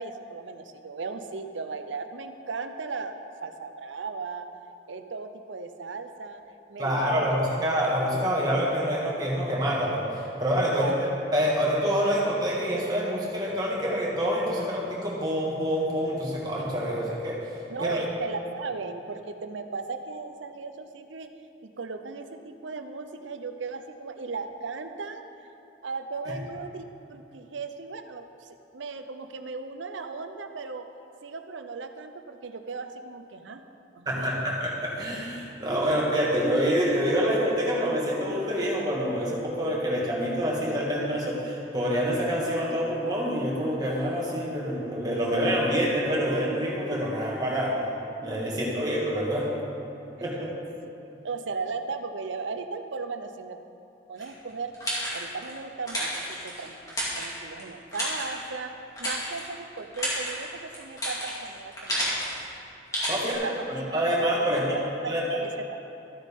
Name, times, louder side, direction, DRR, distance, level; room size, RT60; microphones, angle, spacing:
voice 1, 0.0-4.5 4.9-6.4 6.7-7.6 10.8-11.0 16.8-17.1 17.7-21.3 21.6-25.2 25.8-30.9 31.2-33.6 33.9-34.4 48.8-48.9 50.3-50.5 51.2-53.6 54.1-54.7 55.1-58.7 59.0-62.0 63.1-63.5 64.1-65.7, right 4 dB, 85° right, 8 dB, 0.6 m, -37 dB
voice 2, 6.8-17.4 17.8-18.0 34.1-47.8 48.2-49.5 50.2-50.5 63.1-64.6 65.1-65.4, equal, 20° right, -5 dB, 1.7 m, -26 dB
sound 1, 54.2-55.5 55.9-57.6 57.9-58.5 59.0-59.5 59.8-62.4 62.9-63.3, equal, 20° left, 2.3 m, -31 dB
13.0 x 9.1 x 3.6 m, 2.9 s
head